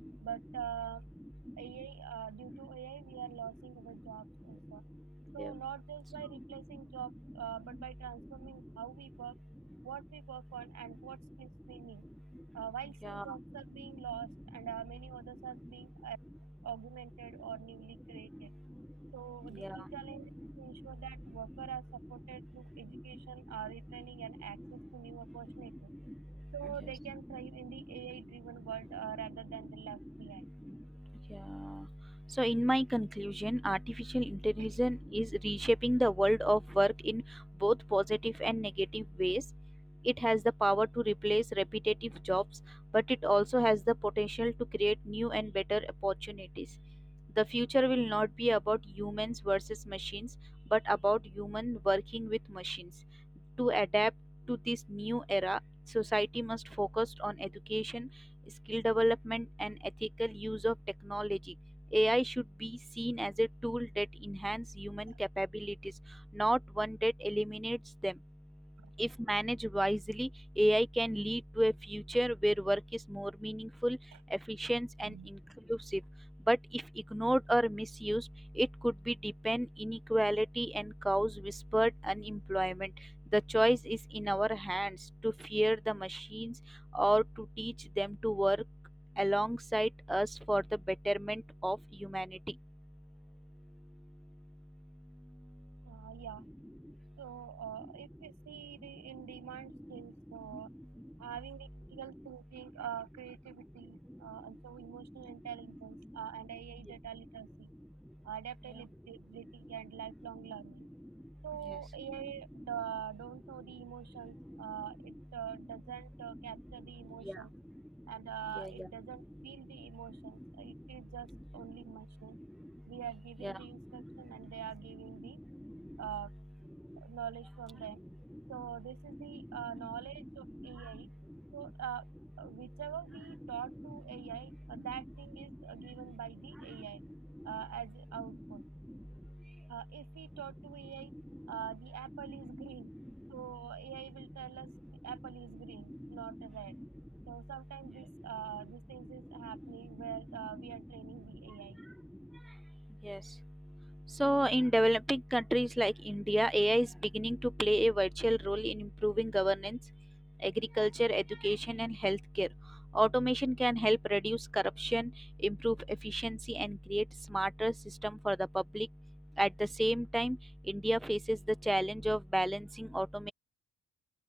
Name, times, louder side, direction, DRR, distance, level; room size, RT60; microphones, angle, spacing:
voice 1, 0.2-1.0 1.6-4.8 5.3-9.3 9.8-12.0 12.5-16.2 16.6-18.5 19.1-20.3 20.6-25.9 26.5-30.5 34.6-34.7 65.1-65.2 68.8-68.9 74.1-74.2 75.0-75.3 95.8-96.4 97.2-100.7 101.2-107.7 108.2-110.9 111.4-117.5 118.1-122.4 122.9-125.4 126.0-126.3 127.0-128.0 128.5-131.1 131.5-132.1 132.4-137.0 137.4-138.6 139.7-141.1 141.5-142.9 143.3-144.7 145.0-146.8 147.3-151.8, right 9 dB, 65° right, 7.4 m, -45 dB
voice 2, 32.4-37.2 37.6-39.4 40.0-42.4 42.9-43.8 44.2-44.5 44.8-46.1 46.6-46.7 47.4-49.6 49.9-50.2 50.7-52.4 52.6-52.8 53.6-54.1 54.5-55.6 55.9-58.1 58.7-59.7 60.2-60.7 61.1-61.4 61.9-62.3 62.6-62.7 63.0-65.7 66.4-67.8 68.0-68.1 69.0-70.3 70.6-72.8 73.1-74.0 74.5-75.1 75.7-75.8 76.5-76.8 77.1-78.3 78.6-81.3 81.7-82.9 83.3-84.9 85.2-86.5 86.9-87.2 87.6-88.6 89.2-90.6 91.1-91.8 92.0-92.3 117.3-117.4 118.6-118.9 123.4-123.5 153.1-153.2 154.2-156.9 157.1-159.8 160.4-160.5 160.8-162.5 162.9-165.1 165.4-165.7 166.0-167.0 167.3-167.7 168.0-168.4 168.7-168.9 169.4-169.5 169.8-170.4 170.7-171.4 171.7-173.3, equal, ahead, 0.7 m, -31 dB
open air
cardioid pair, 90°, 30 cm